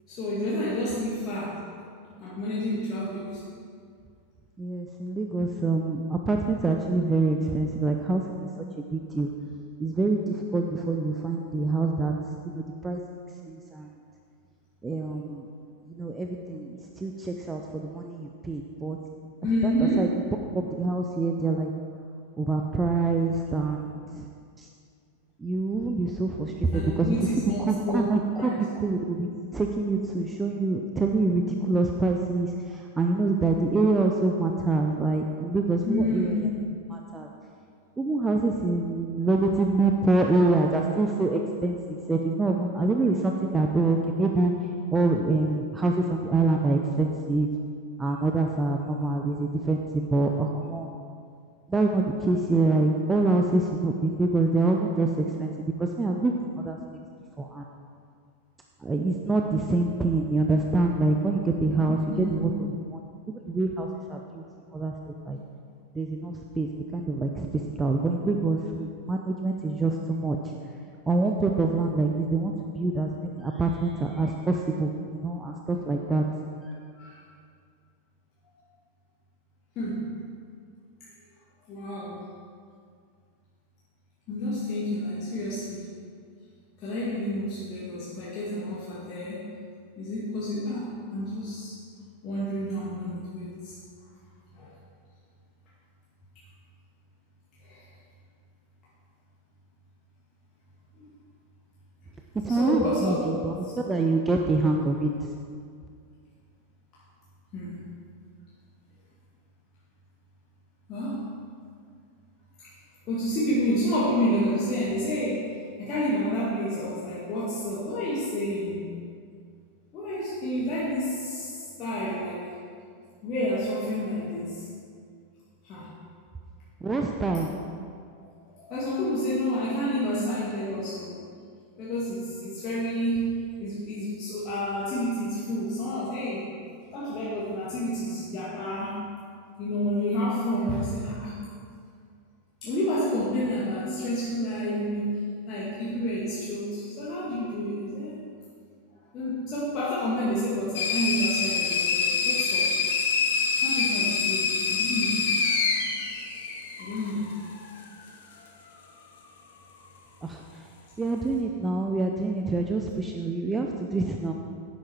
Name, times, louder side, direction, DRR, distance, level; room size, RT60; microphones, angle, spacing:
voice 1, 0.1-1.7 2.2-3.4 19.4-20.2 26.7-28.0 28.4-28.6 35.8-36.5 62.1-62.5 76.9-77.2 79.8-80.1 81.7-82.3 84.3-85.9 86.8-89.5 90.0-91.7 92.2-93.8 94.5-94.7 97.6-97.9 100.9-101.1 102.5-103.7 107.5-107.8 110.9-111.3 112.6-112.7 113.1-119.0 119.9-122.6 123.2-124.7 125.6-126.0 128.4-131.2 131.8-136.5 136.9-139.1 139.6-141.4 142.6-148.2 149.1-152.7 153.6-155.4 156.8-157.4, equal, 35° left, -8 dB, 2.1 m, -29 dB
voice 2, 4.6-8.5 8.8-9.3 9.8-12.1 12.4-13.0 13.4-13.9 14.8-15.4 15.9-19.0 19.6-20.1 20.8-21.7 22.4-24.0 24.6-24.7 25.4-27.3 27.6-29.3 29.5-36.4 36.9-37.3 38.0-44.5 44.9-47.5 48.0-50.9 51.7-56.8 57.4-57.6 58.8-62.5 62.9-63.0 63.5-64.4 64.7-64.9 65.3-65.4 65.9-70.4 71.1-74.9 75.2-76.2 102.4-103.5 103.9-105.1 126.8-127.5 160.2-160.4 161.0-164.3, right 3 dB, 15° right, 2 dB, 0.7 m, -26 dB
sound 1, 150.7-157.1, left 5 dB, 60° left, 1.2 m, -26 dB
11.5 x 9.5 x 4.6 m, 2.2 s
figure-of-eight pair, 90°, 0 cm